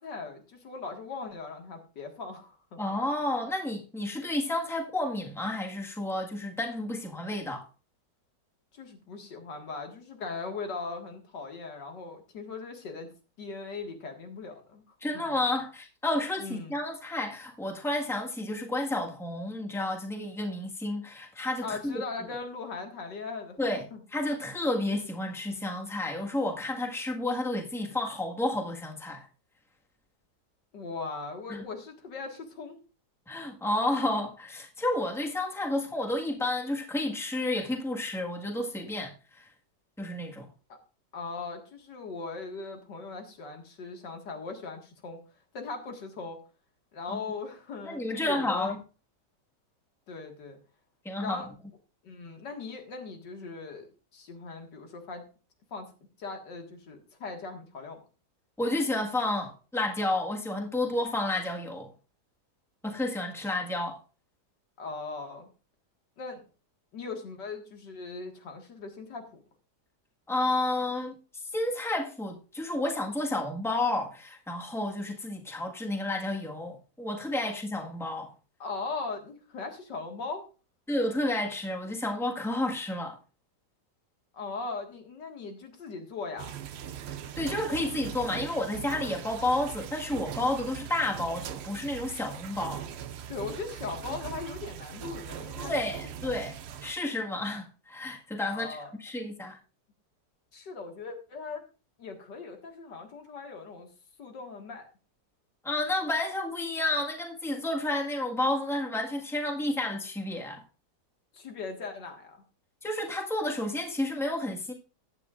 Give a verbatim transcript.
菜就是我老是忘掉让它别放。哦，那你你是对香菜过敏吗？还是说就是单纯不喜欢味道？就是不喜欢吧，就是感觉味道很讨厌，然后听说这是写在 D N A 里改变不了的。真的吗？哦，说起嗯香菜，我突然想起就是关晓彤，你知道，就那个一个明星，他就啊，特知道他别跟鹿晗谈恋爱的。对，他就特别喜欢吃香菜。有时候我看他吃播，他都给自己放好多好多香菜。哇，我我是特别爱吃葱。哦，其实我对香菜和葱我都一般，就是可以吃也可以不吃，我觉得都随便，就是那种。啊，就是我有一个朋友他喜欢吃香菜，我喜欢吃葱，但他不吃葱，然后那你们就是我正好，们对对，挺好然后的。嗯，那你那你就是喜欢比如说发放加呃就是菜加什么调料吗？我就喜欢放辣椒，我喜欢多多放辣椒油，我特喜欢吃辣椒。哦，那你有什么就是尝试的新菜谱吗？嗯，新菜谱就是我想做小笼包然后就是自己调制那个辣椒油，我特别爱吃小笼包，哦，你很爱吃小笼包？对，我特别爱吃，我觉得小笼包可好吃了。哦，你那你就自己做呀？对，就是可以自己做嘛，因为我在家里也包包子，但是我包的都是大包子，不是那种小笼包。对，我觉得小包子还有点难度，你做不出来。对对，试试嘛，就打算尝哦，试一下。是的，我觉得它也可以，但是好像中超还有那种速冻的卖。啊，那完全不一样，那跟自己做出来的那种包子，那是完全天上地下的区别。区别在哪呀？就是他做的，首先其实没有很新。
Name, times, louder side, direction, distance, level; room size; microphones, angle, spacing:
voice 1, 0.0-2.8 8.7-13.1 13.4-14.9 16.4-16.7 21.6-23.6 23.9-24.0 30.7-32.8 40.7-40.8 41.1-45.2 45.5-46.4 46.9-48.8 50.1-50.6 51.2-51.5 52.0-55.2 55.7-55.9 56.2-58.0 64.8-65.5 66.2-66.4 66.9-69.2 78.6-80.4 84.3-86.6 93.3-95.7 98.5-98.9 100.5-101.6 102.0-103.9 104.2-104.8 111.3-112.4, left 4 dB, 90° left, 2.5 m, -39 dB
voice 2, 2.8-7.7 15.0-22.0 23.6-23.8 24.1-29.3 31.5-31.6 33.3-39.5 40.0-40.5 47.1-47.2 47.8-48.8 51.0-51.4 58.6-61.9 62.8-64.0 70.3-71.2 71.5-78.3 80.9-83.2 87.4-92.8 95.6-96.5 96.8-99.6 105.6-110.6 112.8-114.7, left 1 dB, ahead, 1.5 m, -31 dB
sound 1, 86.4-96.9, right 9 dB, 70° right, 0.6 m, -40 dB
14.5 x 10.5 x 2.5 m
omnidirectional pair, 1.8 m